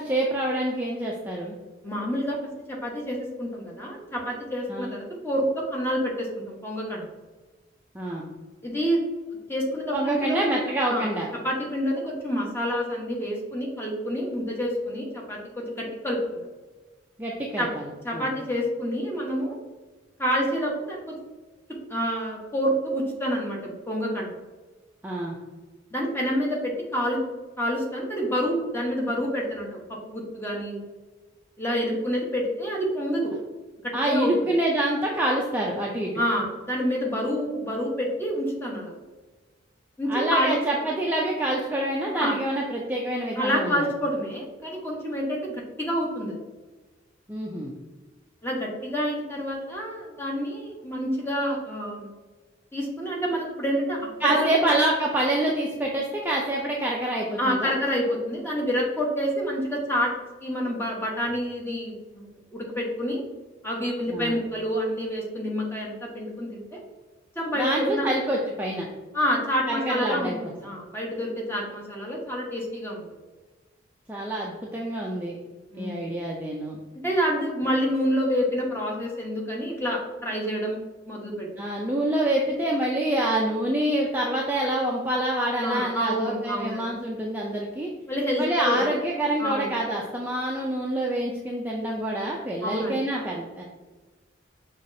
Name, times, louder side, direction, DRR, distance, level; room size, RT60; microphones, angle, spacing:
voice 1, 0.0-1.5 4.7-4.9 7.9-8.3 9.9-11.3 17.2-18.3 25.0-25.4 33.9-36.2 40.1-43.9 47.3-47.7 54.2-57.7 64.1-64.4 67.6-68.9 69.7-70.5 74.1-75.4 75.8-76.8 81.6-87.9 88.4-93.6, right 1 dB, 10° right, -3 dB, 0.4 m, -26 dB
voice 2, 1.8-2.4 2.7-7.0 8.6-9.0 9.5-10.6 10.9-11.1 11.4-16.4 17.6-17.7 18.0-19.6 20.2-21.1 21.9-24.3 25.9-27.2 27.6-29.8 30.1-30.8 31.6-33.3 34.0-34.3 36.2-38.9 40.0-40.5 42.1-42.4 43.4-45.5 45.8-46.4 48.4-52.1 52.7-54.7 57.4-60.1 60.4-62.2 62.5-63.2 63.6-66.8 67.4-68.1 69.1-73.0 75.7-76.0 76.9-80.8 81.1-81.5 85.6-86.9 88.1-88.9 89.4-89.7 92.6-93.0, equal, 10° left, -2 dB, 0.8 m, -28 dB
5.6 x 3.1 x 2.6 m, 1.3 s
head